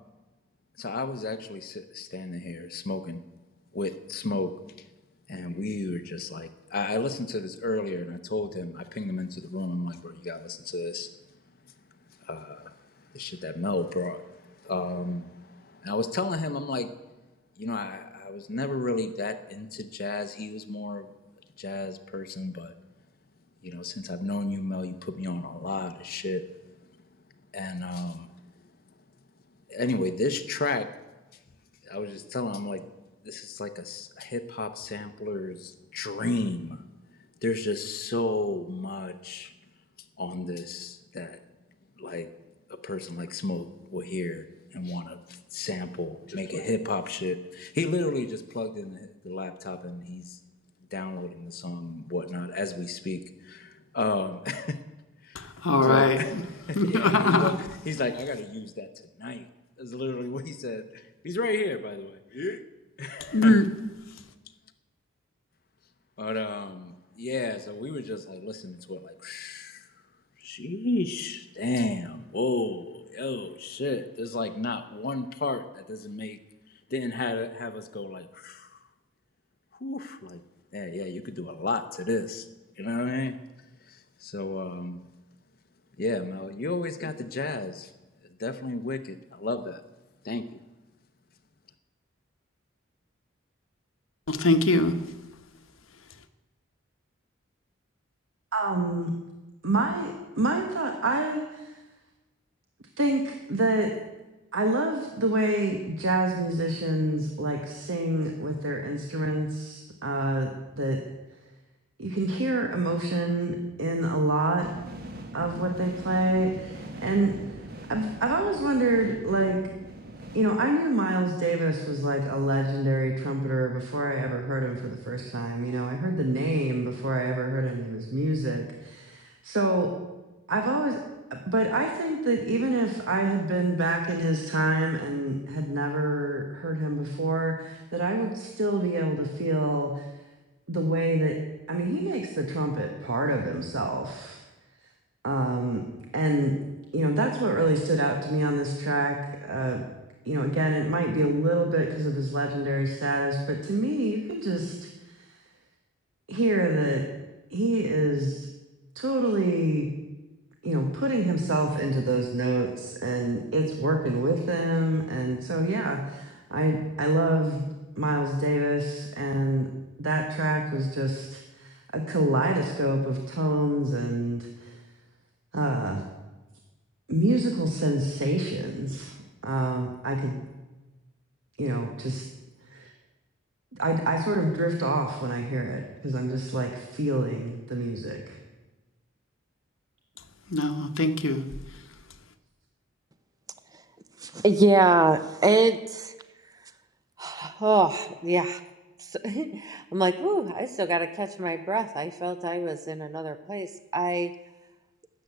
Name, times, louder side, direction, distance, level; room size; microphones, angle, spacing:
voice 1, 0.8-3.2 3.7-4.5 4.8-4.9 5.3-11.1 12.2-16.9 17.6-21.1 21.6-22.7 23.6-26.5 27.5-28.3 29.7-30.9 31.8-32.8 33.2-36.8 37.4-39.5 40.2-41.4 42.0-42.3 42.7-50.4 50.9-54.8 55.2-55.5 55.8-59.5 59.8-62.6 63.0-63.5 64.1-64.2 66.2-69.9 70.4-76.4 76.9-78.8 79.7-80.4 80.7-82.5 82.8-83.4 83.8-85.1 86.0-87.9 88.2-89.8 90.2-90.6, left 2 dB, 45° left, 0.6 m, -32 dB
voice 2, 55.3-56.4 56.7-57.5 63.3-63.7 94.3-95.0 190.5-191.4, left 2 dB, 90° left, 1.0 m, -22 dB
voice 3, 98.5-99.1 99.6-101.7 103.0-103.9 104.5-111.0 112.0-114.7 115.3-117.3 117.9-119.6 120.3-129.9 130.5-131.0 131.3-140.1 140.7-141.4 141.7-144.4 145.2-145.8 146.1-146.5 146.9-149.8 150.2-154.9 156.3-157.0 157.5-158.5 158.9-159.9 160.6-167.7 168.0-169.7 170.0-174.8 175.5-176.1 177.1-179.2 179.4-180.4 181.6-182.3 182.7-182.9 183.7-188.4, right 1 dB, 80° right, 1.3 m, -27 dB
sound 1, 114.6-120.4, right 1 dB, 45° right, 1.3 m, -42 dB
voice 4, 194.2-196.1 197.2-198.6 199.0-204.3, right 2 dB, 20° right, 0.6 m, -25 dB
13.0 x 7.7 x 9.2 m
head